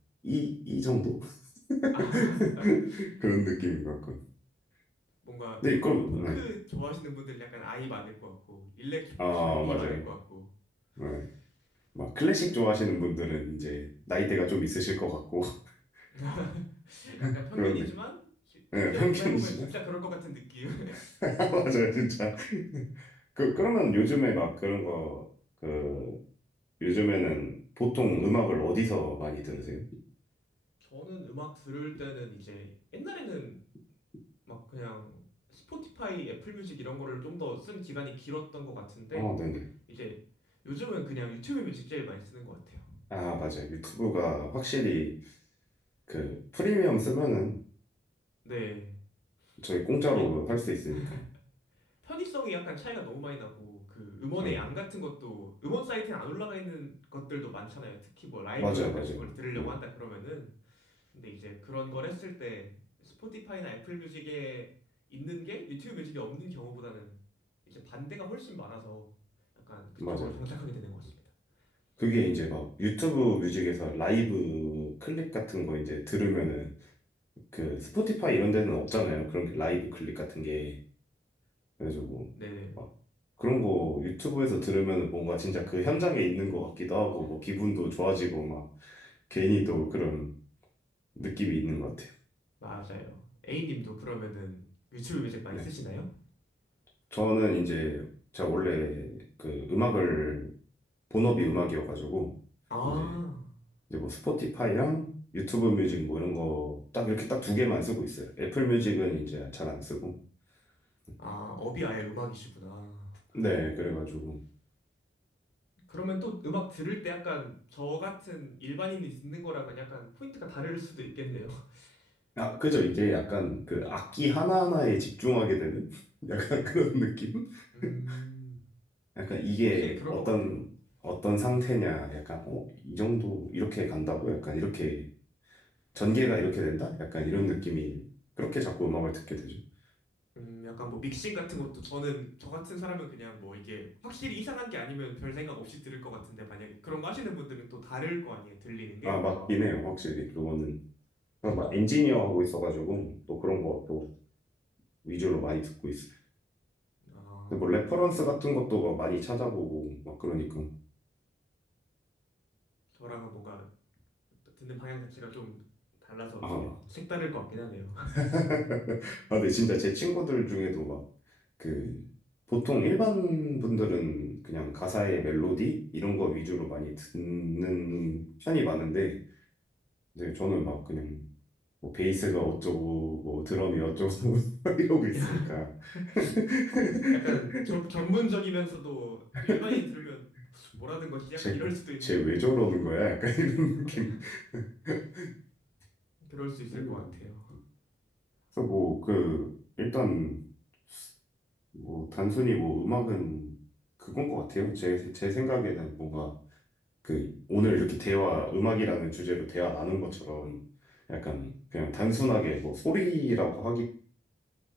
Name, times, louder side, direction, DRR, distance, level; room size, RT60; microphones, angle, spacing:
voice 1, 0.2-1.3 1.7-4.2 5.6-6.4 9.2-10.0 11.0-11.2 11.9-15.5 16.0-16.1 17.2-17.8 18.7-19.7 20.9-23.1 23.4-25.2 25.6-26.2 26.8-29.8 39.1-39.6 43.1-45.2 46.1-47.6 49.6-51.0 54.4-54.5 58.6-59.2 59.6-59.7 70.0-70.3 72.0-76.7 77.5-80.8 81.8-82.3 83.4-90.3 91.2-92.1 95.5-95.6 97.1-98.1 98.3-100.5 101.1-102.3 102.8-103.1 103.9-110.1 113.3-114.4 122.4-125.8 126.2-128.2 129.2-130.6 131.0-135.1 135.9-138.0 138.4-139.6 149.0-150.8 151.4-154.1 155.0-156.0 157.5-160.7 166.4-166.7 168.1-171.0 171.6-172.0 172.5-179.2 180.2-181.2 181.8-185.7 186.2-187.6 189.5-189.8 191.4-191.5 192.0-195.3 196.7-196.9 198.6-199.5 199.8-200.4 200.9-201.1 201.7-203.5 204.0-206.3 207.0-210.6 211.1-213.8, equal, 15° left, -2 dB, 0.3 m, -30 dB
voice 2, 1.9-2.8 5.2-5.6 6.1-10.5 16.1-18.2 18.5-18.6 18.9-21.2 30.9-33.6 34.5-35.2 35.5-39.4 39.9-40.1 40.6-42.8 48.4-48.9 50.1-50.3 50.9-51.2 52.0-60.5 61.1-64.7 65.1-67.2 67.7-69.1 69.7-71.1 82.4-82.9 92.6-94.6 94.9-96.1 102.7-103.6 111.2-113.2 115.9-122.0 127.7-128.6 129.6-130.3 140.4-149.2 157.0-157.7 158.1-158.3 163.0-163.7 164.6-165.6 166.0-168.1 185.1-185.6 185.9-186.3 186.8-186.9 187.2-190.2 190.5-192.3 193.6-193.7 193.9-194.2 196.3-197.6, left 1 dB, 65° left, 1 dB, 0.6 m, -38 dB
2.3 x 2.3 x 2.5 m, 0.42 s
head